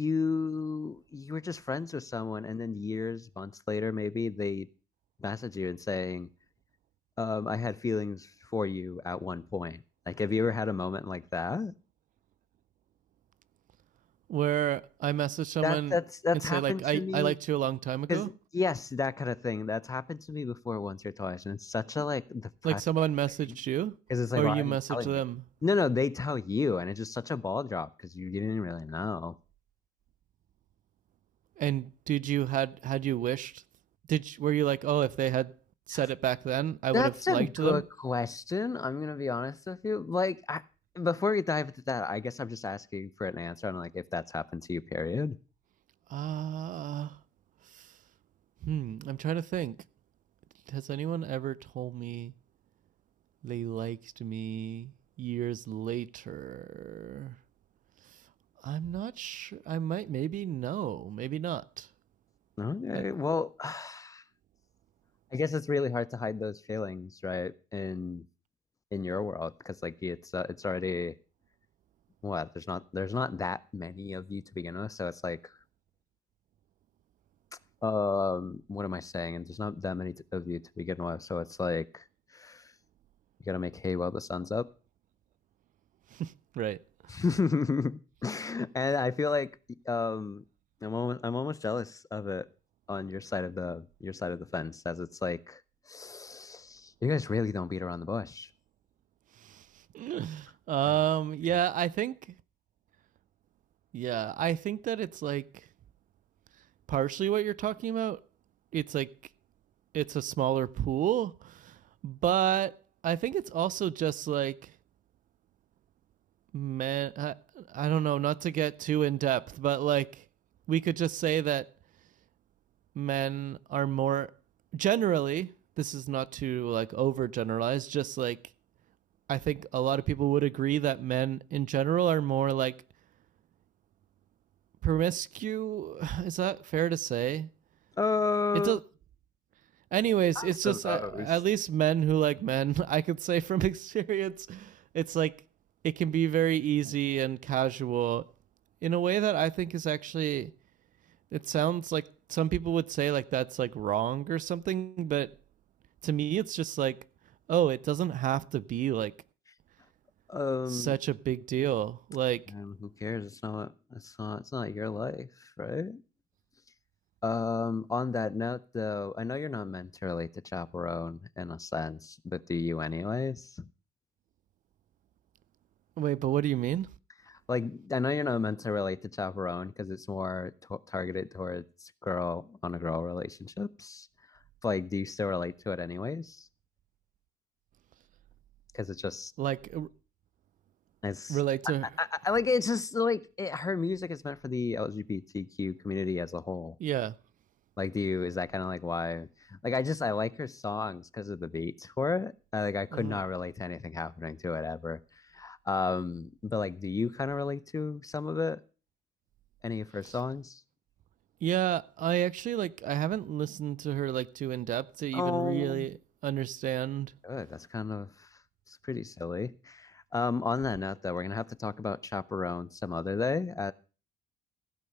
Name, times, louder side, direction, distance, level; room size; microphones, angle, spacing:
voice 1, 0.0-4.7 5.2-6.3 7.2-11.7 15.6-17.4 18.1-22.8 23.5-23.6 24.1-25.2 25.6-29.3 35.9-36.0 36.9-40.6 41.0-45.4 62.6-64.2 65.3-68.2 68.9-71.1 72.2-75.5 77.8-82.0 82.3-82.7 83.5-84.7 87.1-89.5 89.9-90.4 90.8-92.5 92.9-95.6 95.9-98.5 100.9-101.0 101.5-101.6 138.0-138.8 140.4-141.3 160.3-160.9 162.5-166.0 167.2-173.7 177.3-184.1 184.6-186.5 188.7-189.3 191.0-191.4 191.6-196.8 197.8-205.0 205.3-208.6 209.6-210.6 215.1-215.9 217.2-218.3 218.7-223.7, left 4 dB, 20° left, 0.5 m, -32 dB
voice 2, 14.3-15.9 16.5-18.3 22.6-23.9 24.4-25.4 31.6-33.6 34.1-35.5 35.9-37.8 46.1-47.1 48.6-49.7 50.7-52.3 53.4-54.9 55.2-57.3 58.6-61.9 62.9-63.0 86.1-86.8 99.5-99.6 99.9-102.1 103.9-105.4 106.9-108.2 108.7-109.1 109.9-111.7 112.0-112.7 113.0-114.6 116.5-120.1 120.7-121.6 123.0-124.3 124.7-125.5 125.8-128.4 129.3-132.8 134.8-137.5 138.5-138.8 139.9-145.4 145.8-148.3 148.8-150.5 151.3-152.0 152.3-155.3 156.0-157.0 157.5-159.1 160.7-162.4 176.0-176.9 189.4-189.9 191.3-191.9 196.8-197.1 202.9-203.2 211.4-215.9 216.2-217.1, right 11 dB, 50° right, 0.5 m, -30 dB
16.0 x 5.5 x 6.6 m
cardioid pair, 110°, 17 cm